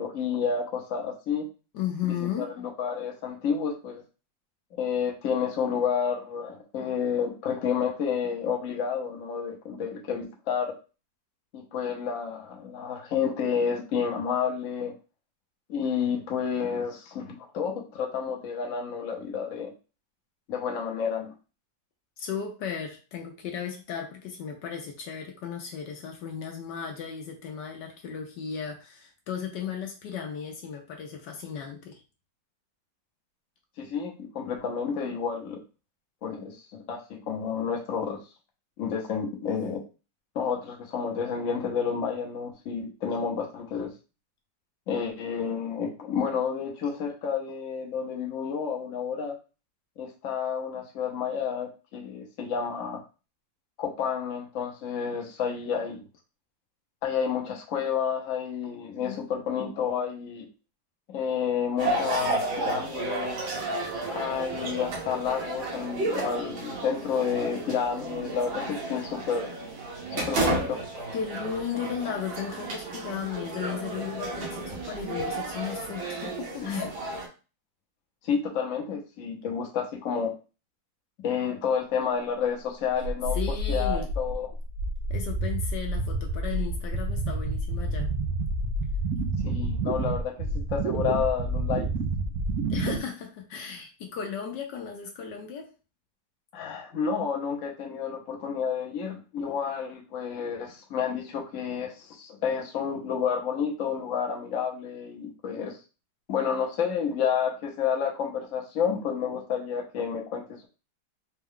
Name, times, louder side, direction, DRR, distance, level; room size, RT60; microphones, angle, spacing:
voice 1, 0.0-1.5 2.2-4.0 4.8-10.7 11.5-14.9 15.7-19.7 20.5-21.3 33.8-35.6 36.2-38.2 38.8-39.8 40.3-43.9 44.9-49.3 50.0-53.0 53.8-56.0 57.0-60.5 61.1-63.4 64.1-69.5 70.1-70.8 76.6-76.9 78.2-80.3 81.2-83.4 83.7-84.5 89.4-91.8 96.5-105.8 106.3-110.7, left 7 dB, 55° left, 1 dB, 1.0 m, -30 dB
voice 2, 1.7-2.5 22.2-32.0 59.0-59.2 71.1-76.8 83.3-84.1 85.1-88.1 92.7-95.7, left 8 dB, 70° left, 2 dB, 1.2 m, -35 dB
sound 1, 61.8-77.3, right 2 dB, 90° right, 2.0 m, -32 dB
sound 2, 83.0-93.0, right 2 dB, 65° right, 0.9 m, -29 dB
4.3 x 2.3 x 3.6 m, 0.33 s
omnidirectional pair, 2.0 m